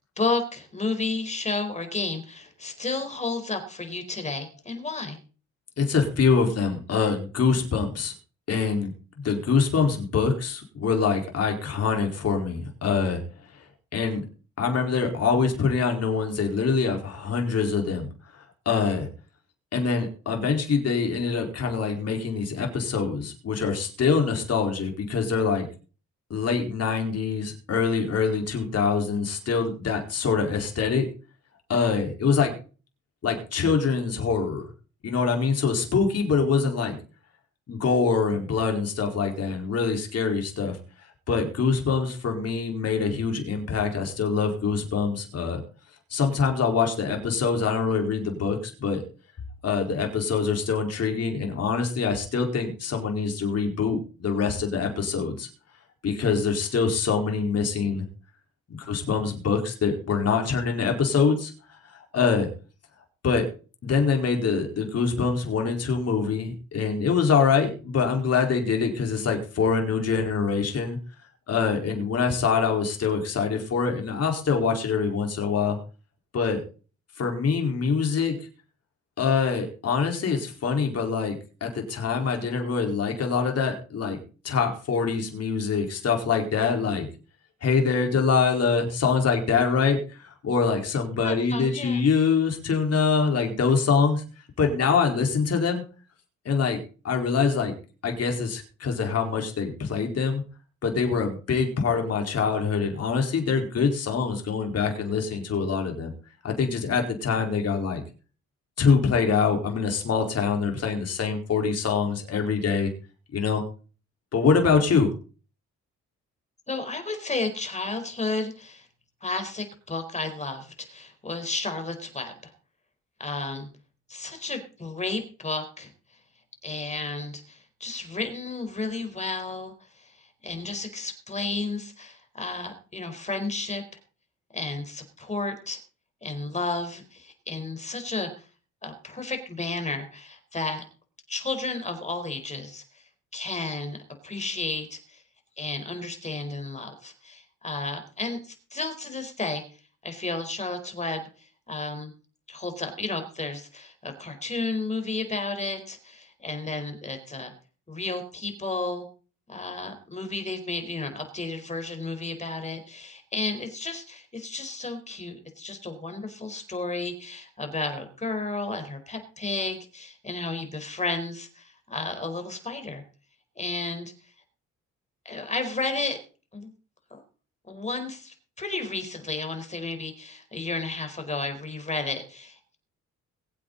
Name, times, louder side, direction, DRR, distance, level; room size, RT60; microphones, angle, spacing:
voice 1, 0.2-5.2 91.2-92.0 116.7-118.9 119.2-122.5 123.2-123.7 124.1-125.9 126.6-133.8 134.5-135.8 136.2-138.5 138.8-140.8 141.3-143.0 143.3-145.2 145.6-149.6 150.0-152.1 152.5-157.5 157.9-159.1 159.5-173.0 173.6-174.3 175.2-176.2 176.5-176.7 177.1-177.2 177.6-182.8, left 3 dB, 25° left, 7 dB, 4.5 m, -32 dB
voice 2, 5.8-8.1 8.5-13.2 13.9-14.2 14.6-18.1 18.6-19.1 19.7-25.7 26.3-31.1 31.7-32.5 33.2-34.7 35.0-37.0 37.7-40.8 41.3-45.6 46.1-49.0 49.6-55.5 56.0-58.0 58.7-61.5 62.1-62.5 63.2-63.5 63.8-71.0 71.5-75.8 76.3-76.6 77.2-78.4 79.2-81.4 81.6-84.2 84.4-87.1 87.6-94.2 94.6-95.8 96.4-96.8 97.0-97.7 98.0-100.4 100.8-106.1 106.4-108.0 108.8-112.9 113.3-113.6 114.3-115.1, left 5 dB, 55° left, 2 dB, 4.6 m, -24 dB
22.5 x 8.7 x 4.1 m, 0.37 s
cardioid pair, 90°, 30 cm